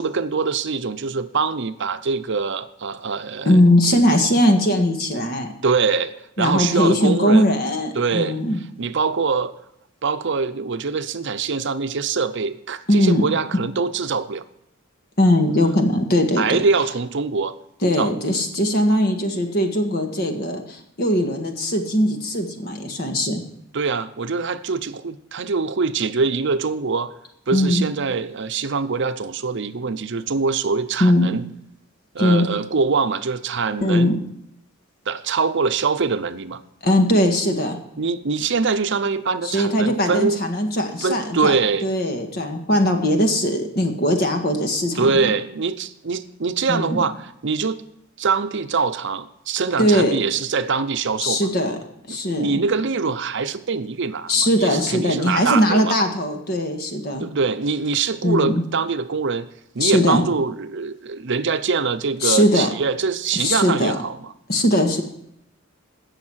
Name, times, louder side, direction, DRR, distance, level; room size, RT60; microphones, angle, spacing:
voice 1, 0.0-3.6 3.9-4.0 5.6-7.5 7.9-8.4 8.8-9.5 10.0-14.4 16.4-17.6 18.0-18.1 23.7-27.1 27.5-31.4 32.1-34.2 35.1-36.6 38.0-40.4 41.0-41.9 44.9-47.8 48.2-51.5 52.1-56.0 57.2-59.5 59.7-64.3, right 4 dB, 60° right, 11 dB, 0.7 m, -23 dB
voice 2, 3.4-5.5 6.4-8.6 12.9-13.3 15.2-16.6 17.8-23.4 27.5-27.9 31.0-31.3 32.2-32.5 33.8-34.2 36.8-37.8 39.4-41.5 41.8-45.3 46.7-47.0 49.8-50.2 51.2-51.7 52.1-52.6 54.3-57.3 58.2-58.6 59.8-60.2 62.2-62.7 63.3-64.0 64.5-65.0, left 1 dB, 50° left, 5 dB, 1.7 m, -20 dB
16.0 x 6.5 x 6.3 m, 0.77 s
head